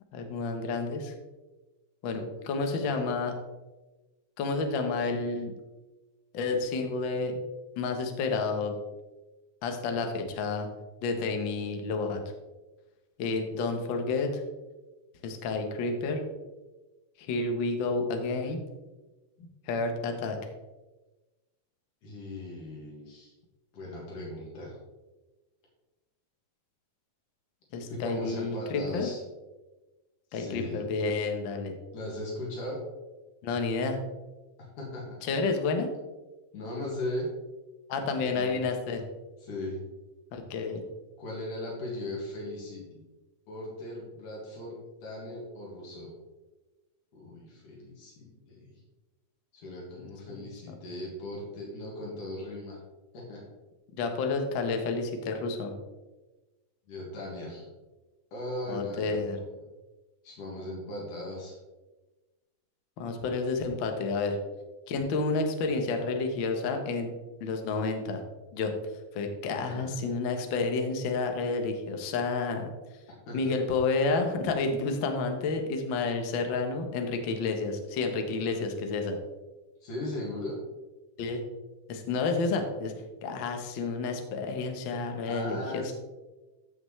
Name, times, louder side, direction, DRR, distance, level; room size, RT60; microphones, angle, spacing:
voice 1, 0.1-1.1 2.0-3.3 4.4-5.5 6.3-7.4 7.8-8.7 9.6-10.7 11.0-12.2 13.2-14.3 15.2-16.2 17.2-18.6 19.7-20.4 27.7-29.1 30.3-31.8 33.4-34.0 35.3-35.9 37.9-39.0 40.3-40.8 54.0-55.8 58.7-59.4 63.0-64.4 64.9-67.1 67.4-68.2 68.5-68.7 69.1-72.7 73.3-79.2 81.2-81.5 81.9-82.9 83.2-85.9, left 3 dB, 65° left, 4 dB, 1.2 m, -30 dB
voice 2, 22.0-23.3 23.7-24.8 27.9-29.2 30.3-30.8 31.9-32.8 34.8-35.2 36.5-37.3 38.0-38.6 39.4-39.8 41.2-43.0 43.5-46.1 47.1-48.8 49.5-52.8 53.1-53.4 56.9-57.7 58.3-59.6 60.2-61.6 69.5-70.0 73.3-73.5 79.8-80.6 85.3-85.9, left 1 dB, 80° left, -4 dB, 3.5 m, -38 dB
14.5 x 5.9 x 3.2 m, 1.2 s
omnidirectional pair, 3.6 m